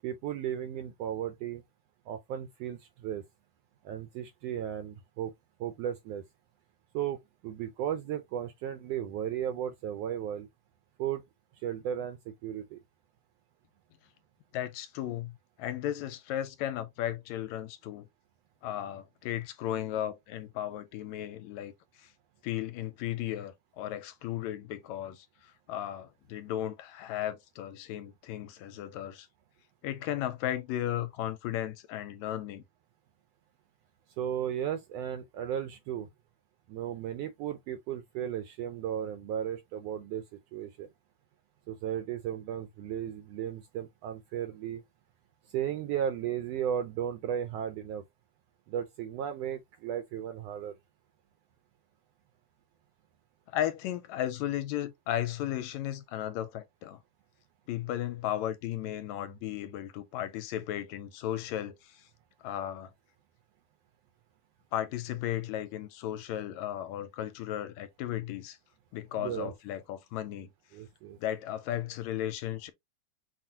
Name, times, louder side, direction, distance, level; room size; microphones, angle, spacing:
voice 1, 0.0-1.6 2.1-3.2 3.8-5.3 5.6-6.2 6.9-7.2 7.4-10.5 11.0-11.2 11.6-12.8 34.2-36.1 36.7-40.2 40.5-40.9 41.7-44.8 45.5-48.0 48.7-50.7 69.2-69.5 70.7-71.2, right 10 dB, 80° right, 1.5 m, -35 dB
voice 2, 14.5-18.1 18.6-21.7 22.0-22.1 22.4-29.3 29.8-32.6 53.5-57.0 57.7-62.0 62.4-62.9 64.7-68.6 68.9-70.5 71.2-72.7, left 12 dB, 80° left, 1.8 m, -35 dB
5.9 x 2.4 x 2.7 m
omnidirectional pair, 3.3 m